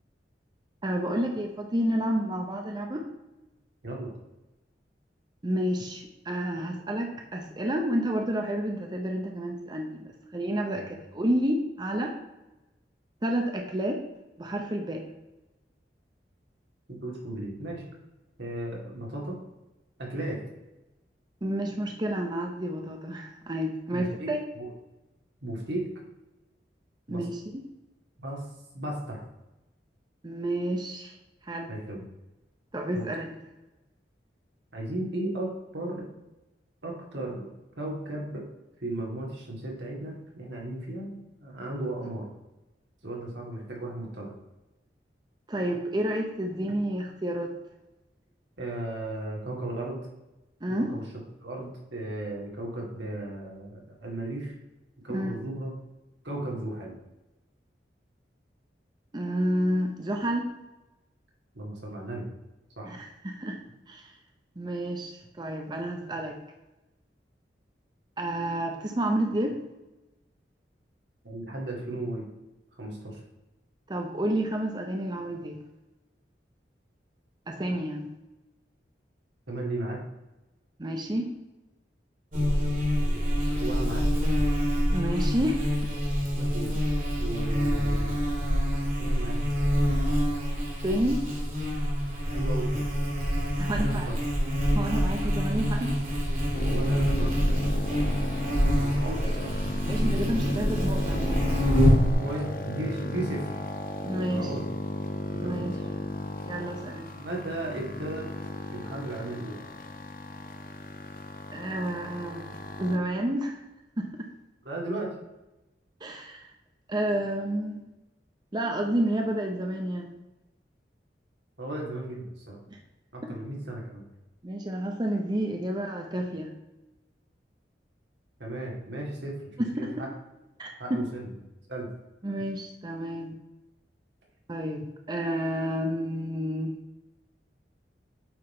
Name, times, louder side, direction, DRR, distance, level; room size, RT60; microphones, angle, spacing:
voice 1, 0.8-3.1 5.4-12.2 13.2-14.0 14.4-15.0 21.4-24.4 27.1-27.4 30.2-31.1 31.4-31.7 32.7-33.4 45.5-47.5 50.6-50.9 55.1-55.4 59.1-60.5 62.9-63.6 63.9-64.1 64.6-66.4 68.2-69.6 73.9-75.6 77.5-78.1 80.8-81.3 84.9-85.9 90.8-91.2 93.6-94.1 94.7-95.9 99.2-99.3 99.8-101.6 104.0-104.5 105.4-105.7 106.5-107.1 111.5-113.6 114.0-114.3 116.0-116.5 116.9-117.8 118.5-120.1 124.4-126.5 129.6-129.9 130.6-131.0 132.2-133.4 134.5-136.7, right 1 dB, 25° right, 3 dB, 0.7 m, -30 dB
voice 2, 16.9-17.8 18.4-19.4 20.0-20.4 23.9-24.7 25.4-25.9 27.1-27.3 28.2-28.4 28.7-29.2 31.7-32.0 32.9-33.1 34.7-36.1 36.8-37.5 37.8-38.5 38.8-41.1 41.4-42.2 43.0-44.3 48.6-50.0 50.8-51.0 51.4-54.6 55.0-55.7 56.2-57.0 61.5-62.3 62.8-63.0 71.2-72.2 72.8-73.2 79.5-80.0 83.5-84.0 86.3-86.8 87.1-88.2 89.0-89.4 92.3-92.8 93.7-94.2 96.6-97.3 98.8-99.5 102.2-103.6 104.3-104.6 105.4-105.9 107.1-108.3 108.7-109.6 114.6-115.1 121.6-122.6 123.1-124.0 128.4-129.4 129.8-130.1 130.8-131.3 131.7-131.9, right 1 dB, 85° right, -2 dB, 2.3 m, -35 dB
Buzz, 82.3-102.1, equal, 50° right, 2.3 m, -26 dB
sound 1, 96.5-113.0, left 1 dB, 55° left, 0.6 m, -36 dB
8.8 x 3.7 x 4.4 m, 1.0 s
head